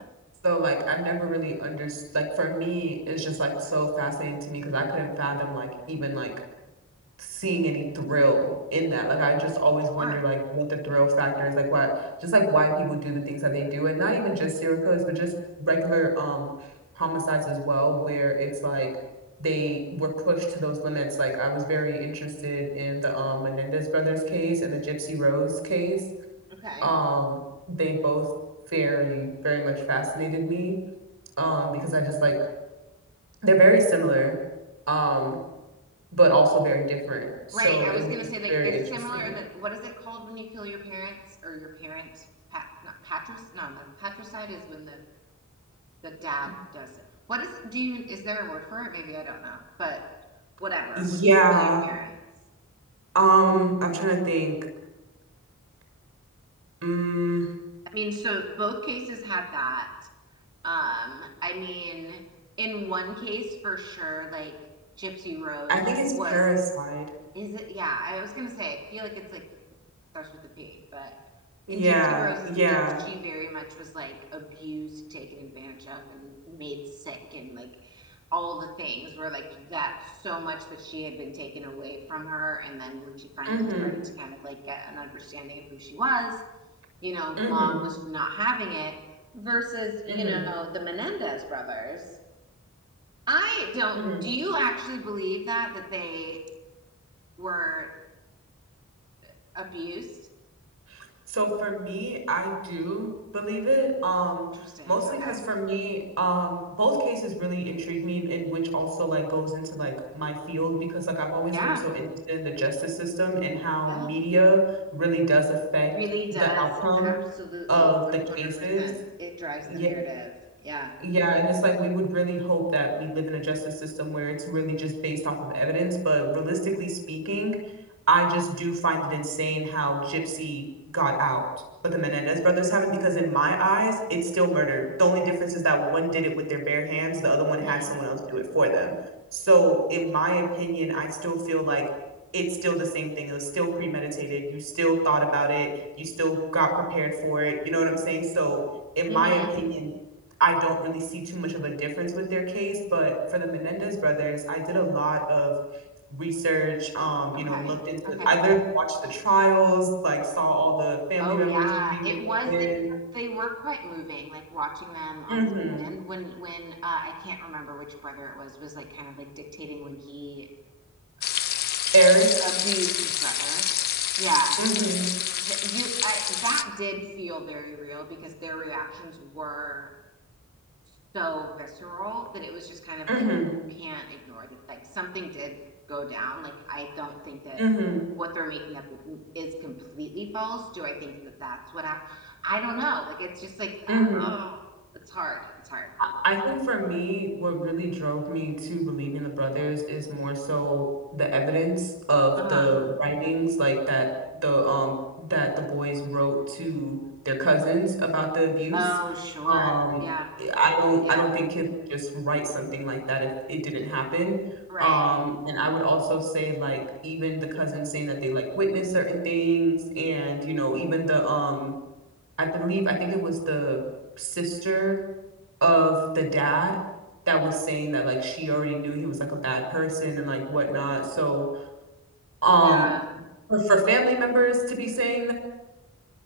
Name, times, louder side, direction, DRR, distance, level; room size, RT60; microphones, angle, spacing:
voice 1, 0.4-6.3 7.2-11.9 12.2-15.3 15.6-16.5 16.9-18.9 19.4-26.0 26.8-27.4 27.7-28.2 28.7-30.8 31.4-32.3 33.4-34.4 34.9-35.4 36.1-38.1 38.5-38.8 39.1-39.3 51.0-51.9 53.1-54.6 56.8-57.5 65.7-67.1 71.7-73.0 83.4-84.0 87.4-87.9 90.1-90.5 93.9-94.2 100.9-101.0 101.3-104.5 104.9-114.6 114.9-115.9 116.4-117.2 117.7-118.9 119.6-119.9 121.0-127.6 128.1-130.6 130.9-131.4 131.8-138.9 139.3-141.8 142.3-145.7 146.0-148.6 149.0-149.9 150.4-155.5 156.1-162.9 165.3-165.9 171.9-172.3 174.6-175.1 183.1-183.6 187.6-188.1 193.9-194.2 196.0-204.1 204.4-207.0 207.2-208.8 209.4-210.0 210.4-214.4 214.8-221.7 222.4-223.8 224.2-225.0 225.6-226.8 227.3-231.5 232.4-232.9 233.5-235.3, right 2 dB, 85° right, 5 dB, 6.8 m, -24 dB
voice 2, 9.9-10.2 26.6-26.9 37.5-42.3 42.5-45.0 46.0-46.9 47.3-50.0 50.6-52.1 57.9-59.9 60.6-62.2 62.6-64.5 65.0-65.8 66.1-66.4 67.3-69.4 70.1-71.1 71.7-86.3 87.0-89.0 89.3-92.0 93.3-96.4 97.4-97.9 99.2-100.1 104.7-105.5 111.5-111.8 113.8-114.1 115.9-116.7 117.0-117.9 118.3-118.5 118.8-120.3 120.6-120.9 137.6-138.0 149.1-149.5 157.3-157.7 158.0-158.4 161.2-162.5 163.1-165.5 165.8-170.5 172.4-173.9 174.2-174.6 175.3-179.9 181.1-183.1 183.8-185.6 185.9-187.6 188.2-194.6 195.1-195.9 202.4-202.7 208.7-210.3 211.0-211.3 214.7-215.0 232.6-233.0, right 2 dB, 20° right, 2 dB, 3.8 m, -33 dB
sound 1, 171.2-176.6, left 11 dB, 50° left, 1.1 m, -27 dB
29.0 x 25.0 x 6.4 m, 1.0 s
head